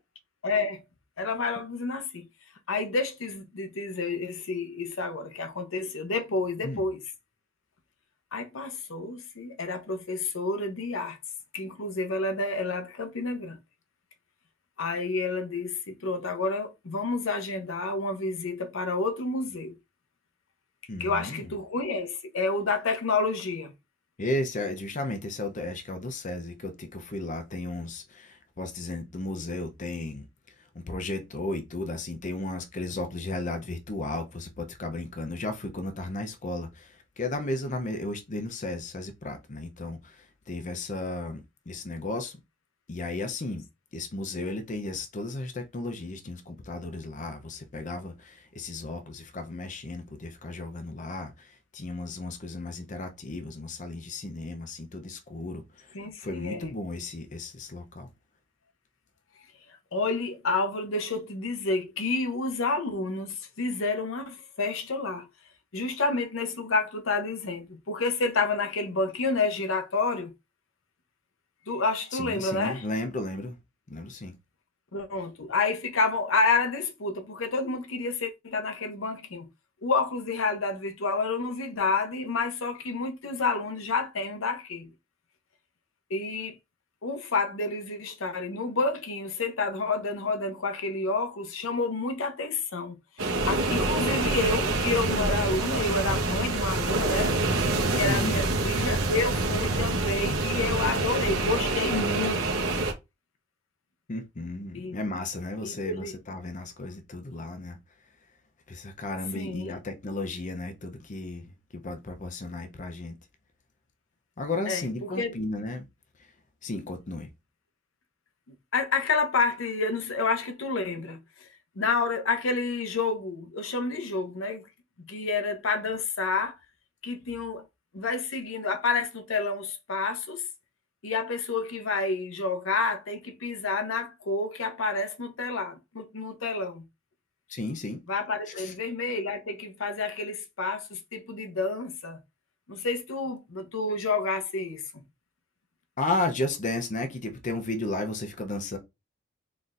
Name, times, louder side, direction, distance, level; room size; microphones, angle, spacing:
voice 1, 0.4-0.8 1.2-2.2 2.7-7.0 8.3-11.2 11.5-13.6 14.8-19.7 21.0-23.7 55.9-56.7 59.9-65.3 65.7-70.3 71.7-72.8 74.9-79.5 79.8-84.9 86.1-86.6 87.0-97.6 97.9-102.7 104.7-105.0 105.6-106.1 109.3-109.7 114.7-114.8 115.1-115.3 118.7-121.2 121.8-124.6 125.0-126.5 127.0-127.6 127.9-130.4 131.0-136.8 138.1-142.2 142.7-144.8, left 3 dB, 80° left, 0.7 m, -29 dB
voice 2, 20.9-21.5 24.2-42.4 42.9-43.6 43.9-58.1 72.1-73.6 73.9-74.3 93.7-93.9 98.0-98.4 104.1-107.8 108.7-113.1 114.4-115.9 116.2-116.3 116.6-117.3 137.5-138.0 138.5-138.7 146.0-148.8, left 2 dB, 40° left, 0.6 m, -34 dB
sound 1, 93.2-102.9, right 2 dB, 80° right, 0.9 m, -26 dB
4.0 x 3.3 x 2.5 m
head